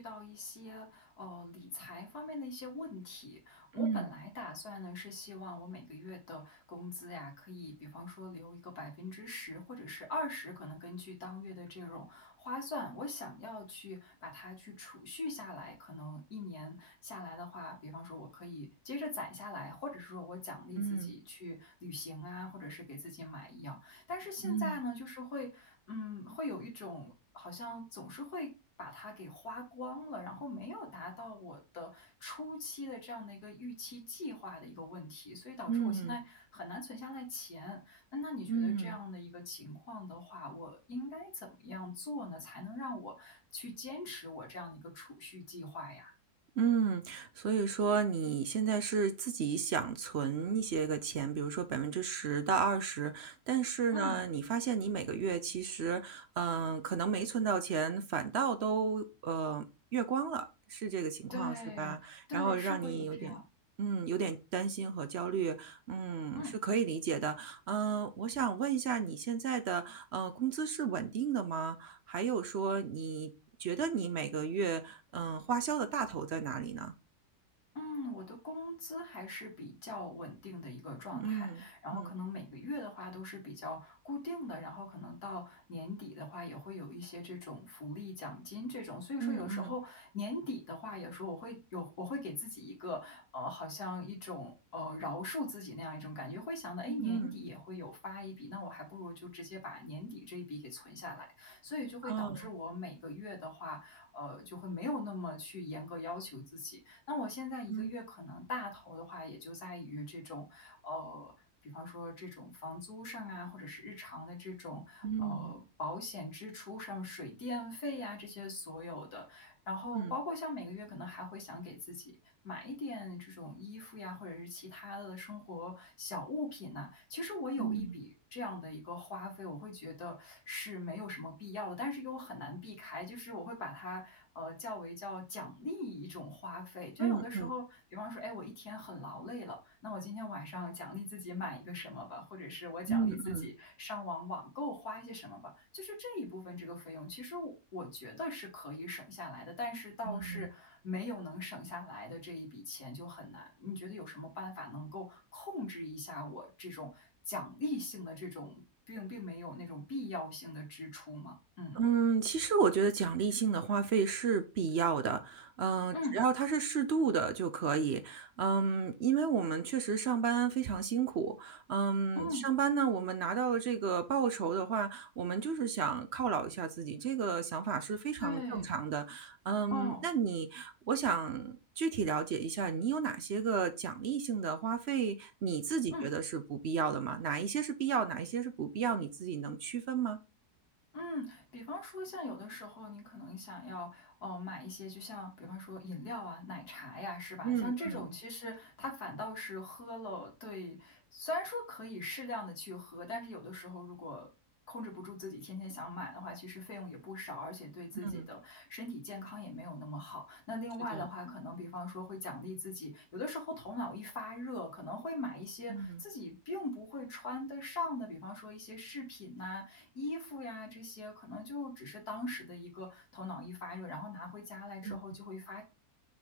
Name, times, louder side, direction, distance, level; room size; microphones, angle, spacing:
voice 1, 0.0-28.5 28.8-46.1 53.9-54.2 61.3-63.4 66.3-66.5 77.7-111.3 111.6-122.1 122.4-158.6 158.9-161.8 165.9-166.2 172.2-172.5 178.2-178.7 179.7-180.0 185.9-186.1 190.9-204.3 204.7-225.6, left 2 dB, 80° left, 2.5 m, -42 dB
voice 2, 3.7-4.1 20.8-21.1 24.4-24.8 35.7-36.2 38.5-39.0 46.6-59.6 59.9-63.3 63.8-73.3 73.6-76.9 81.2-81.7 81.9-82.1 89.2-89.8 96.9-97.4 102.0-102.5 107.7-107.9 115.0-115.5 119.9-120.1 127.6-128.0 137.0-137.5 142.9-143.5 150.0-150.5 161.8-190.2 197.4-198.1 208.0-208.3 210.9-211.1 215.7-216.0 224.8-225.0, right 6 dB, 55° right, 0.8 m, -33 dB
6.2 x 3.7 x 4.8 m
omnidirectional pair, 1.6 m